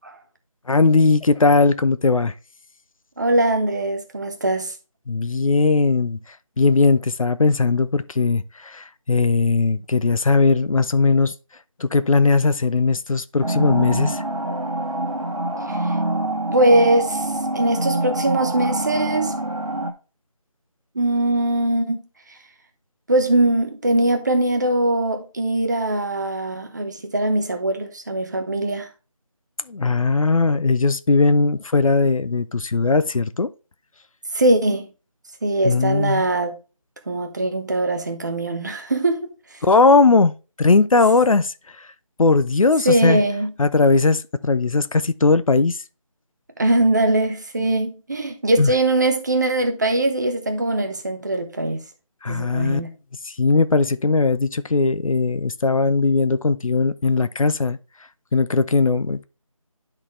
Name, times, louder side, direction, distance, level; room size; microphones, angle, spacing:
voice 1, 0.7-2.3 5.1-6.2 6.6-11.3 11.8-14.2 29.7-33.5 35.6-36.2 39.6-41.5 42.2-43.2 43.6-45.8 48.6-48.7 52.2-52.8 53.2-57.8 58.3-59.2, left 3 dB, 70° left, 0.6 m, -18 dB
voice 2, 3.2-4.7 15.7-16.0 16.5-19.3 20.9-22.0 23.1-28.9 34.3-34.9 35.4-36.6 37.1-39.3 42.8-43.5 46.6-51.8 52.3-52.9, right 1 dB, 30° right, 0.8 m, -21 dB
sound 1, 13.4-19.9, right 1 dB, 70° right, 1.6 m, -25 dB
11.5 x 4.1 x 3.1 m
figure-of-eight pair, 170°, 18 cm